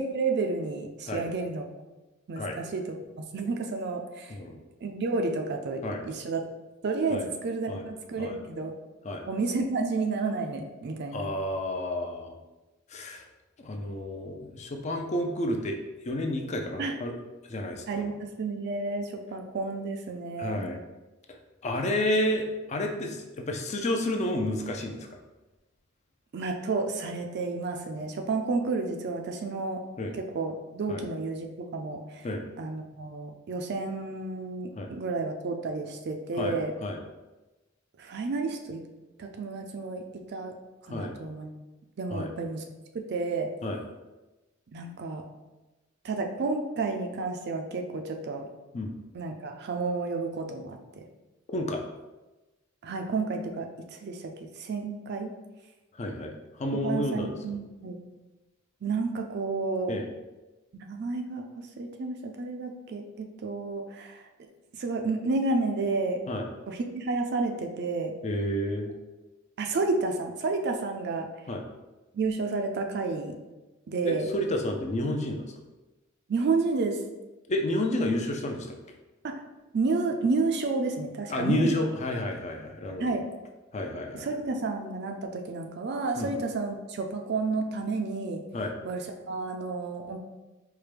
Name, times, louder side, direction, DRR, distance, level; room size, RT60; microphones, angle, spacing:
voice 1, 0.0-1.7 2.3-3.0 3.3-4.4 4.8-6.4 6.8-8.7 9.3-11.3 16.8-16.9 17.9-20.7 26.3-29.8 30.3-32.3 32.6-36.7 38.0-38.8 39.2-40.5 40.9-41.5 42.0-42.6 43.1-43.5 44.7-45.3 46.0-48.5 49.1-51.0 52.8-55.3 56.8-58.0 58.8-59.9 60.7-64.3 64.8-66.2 66.7-68.2 69.6-71.3 72.1-73.4 73.9-74.3 76.3-77.0 79.2-79.4 79.7-81.7 83.0-83.3 84.1-88.4 88.8-89.0 89.3-90.2, right 3 dB, 55° right, 4 dB, 0.4 m, -31 dB
voice 2, 11.1-12.3 12.9-13.2 13.6-15.8 16.0-17.1 17.4-18.1 20.4-20.8 21.6-25.2 30.0-30.1 30.9-31.0 32.2-32.4 34.8-34.9 36.4-36.6 36.8-37.0 40.9-41.1 42.1-42.3 43.6-43.8 48.7-48.9 51.5-51.8 55.9-57.3 59.9-60.1 66.3-66.5 68.2-68.9 71.5-71.6 74.0-75.4 77.5-78.8 81.3-83.1 83.7-84.3 86.2-86.3 88.5-88.8, left 1 dB, 35° left, 3 dB, 0.4 m, -30 dB
4.6 x 2.1 x 3.3 m, 1.1 s
head